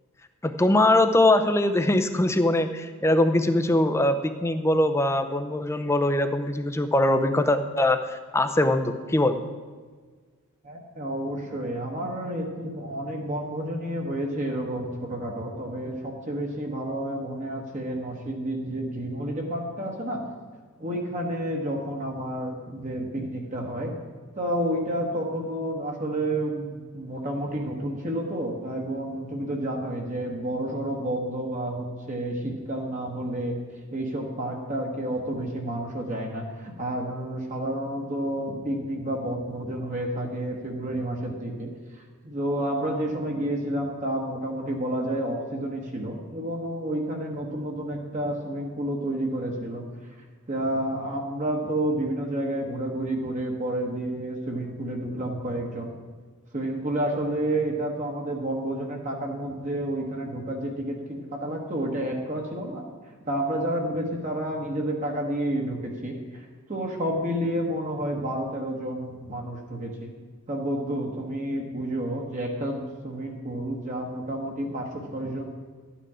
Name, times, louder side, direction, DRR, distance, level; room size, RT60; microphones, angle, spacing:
voice 1, 0.4-9.4, left 1 dB, 10° left, 9 dB, 0.5 m, -22 dB
voice 2, 10.6-20.2 20.8-24.0 24.3-33.5 33.9-41.7 42.2-49.8 50.5-56.0 56.5-62.8 63.2-66.4 66.7-70.1 70.5-75.5, right 1 dB, 35° right, 0 dB, 1.3 m, -30 dB
12.5 x 9.1 x 4.9 m, 1.5 s
head